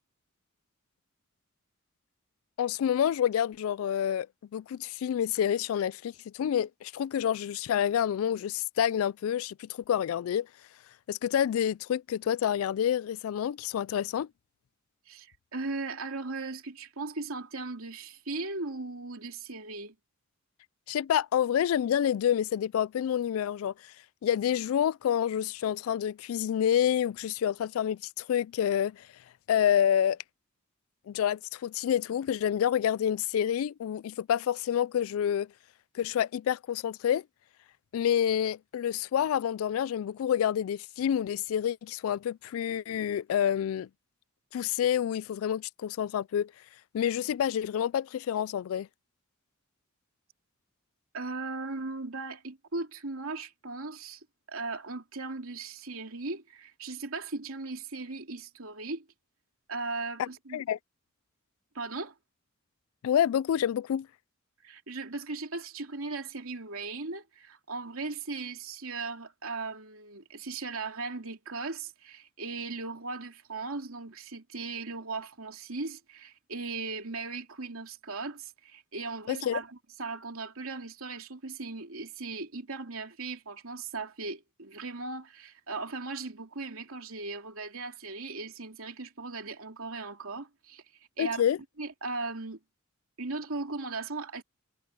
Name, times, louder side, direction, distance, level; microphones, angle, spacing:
voice 1, 2.6-4.3 4.5-10.5 11.1-14.3 20.9-23.9 24.2-29.1 29.5-30.2 31.1-35.5 35.9-37.2 37.9-43.9 44.5-46.5 46.9-48.9 60.2-60.3 60.5-60.8 63.0-64.1 79.3-79.6 91.2-91.6, left 9 dB, 80° left, 0.3 m, -28 dB
voice 2, 15.1-19.9 51.1-59.0 59.7-60.6 61.7-62.1 64.6-90.8 91.2-91.4 91.8-92.6 93.2-94.4, right 3 dB, 90° right, 2.8 m, -38 dB
head